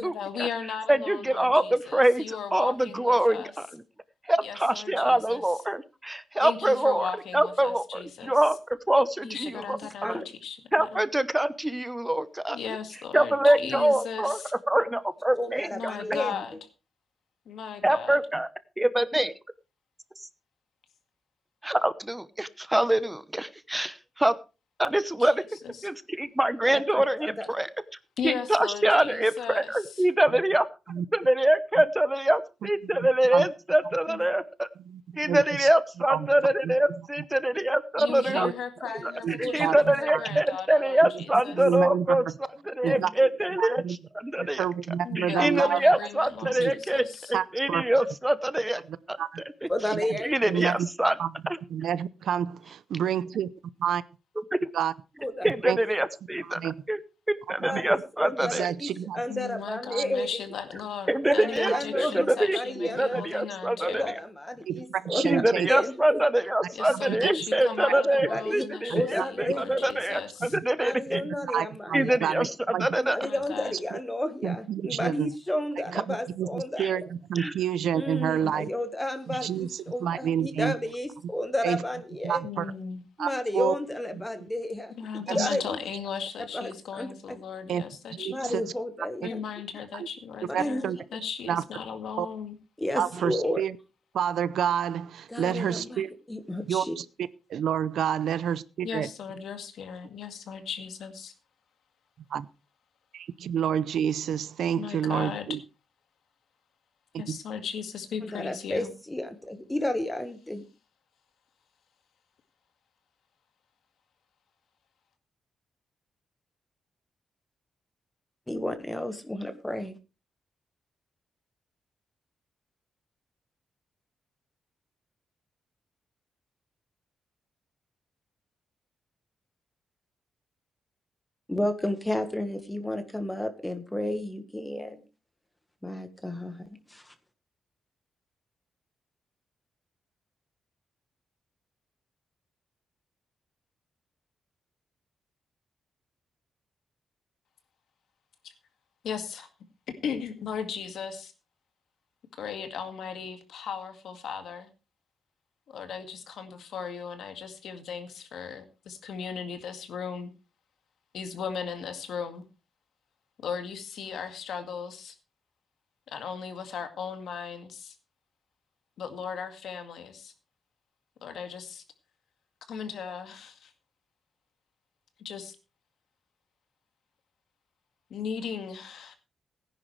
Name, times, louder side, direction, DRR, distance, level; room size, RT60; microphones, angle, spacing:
voice 1, 0.0-3.5 4.4-5.4 6.4-8.3 9.2-11.0 12.5-14.5 15.7-16.6 17.5-18.2 25.2-25.3 25.6-25.9 28.2-30.1 34.1-34.2 38.0-41.6 42.9-43.1 45.0-47.3 59.3-64.1 66.7-70.5 73.2-73.7 82.4-83.0 85.0-88.6 89.2-90.9 91.1-92.6 98.8-101.3 104.8-105.5 107.2-108.9 148.4-148.5 149.0-149.5 150.0-151.3 152.4-154.7 155.7-160.3 161.1-162.5 163.4-165.2 166.1-168.0 169.0-170.3 171.2-171.8 172.7-173.7 175.2-175.6 178.1-179.2, left 7 dB, 85° left, 7 dB, 2.1 m, -37 dB
voice 2, 0.9-3.7 4.2-7.1 7.3-10.2 10.7-12.6 13.1-14.4 14.7-15.9 17.8-18.5 18.8-19.3 20.2-20.3 21.6-24.3 24.8-25.4 25.8-27.7 28.2-30.7 31.1-34.7 35.2-38.5 39.0-42.2 42.6-43.8 44.1-44.6 45.2-48.8 49.1-49.2 49.6-49.7 50.2-51.1 54.5-54.7 55.4-56.6 56.9-57.0 57.3-58.6 61.1-64.0 65.2-71.2 71.9-73.2 76.8-76.9 77.4-77.5, right 1 dB, 10° right, 14 dB, 0.9 m, -25 dB
voice 3, 15.3-16.3 26.9-27.5 39.1-39.7 42.8-43.1 49.7-50.6 55.2-55.5 57.6-60.4 61.2-63.2 63.8-65.4 65.7-66.2 66.9-67.0 67.9-68.0 68.3-68.6 68.9-69.8 70.8-72.2 73.0-76.8 77.9-82.4 83.2-84.9 85.3-85.8 86.5-87.4 88.3-89.4 90.6-90.9 92.8-93.6 95.3-96.0 96.3-97.0 108.3-110.6 118.5-120.0 131.5-135.0 135.8-137.1, left 1 dB, 10° left, 9 dB, 1.5 m, -32 dB
voice 4, 33.0-33.5 34.9-35.7 36.0-36.3 36.6-36.7 38.3-38.5 39.2-40.4 41.0-41.2 41.5-42.2 42.8-43.1 43.6-44.0 44.4-45.8 46.4-46.7 47.3-47.8 48.9-49.4 49.9-50.2 50.5-50.9 51.2-51.3 51.7-53.5 53.8-54.0 54.7-54.9 55.4-55.8 56.5-56.7 57.5-57.8 58.4-59.2 59.9-60.0 61.7-61.8 63.1-63.2 64.7-65.7 66.9-67.3 68.9-69.3 70.5-70.6 71.1-72.9 73.9-74.0 74.4-75.4 75.9-78.7 79.3-80.8 81.6-81.8 82.2-82.7 83.2-83.7 84.1-84.3 85.3-85.5 87.7-87.8 88.1-88.6 89.9-90.1 90.5-91.0 91.5-91.6 92.2-92.3 92.9-93.8 94.1-96.1 96.7-99.1 102.3-102.5 103.1-105.6 107.1-107.4, right 9 dB, 85° right, 17 dB, 0.7 m, -29 dB
18.0 x 10.5 x 3.3 m, 0.30 s
cardioid pair, 115°, 0 cm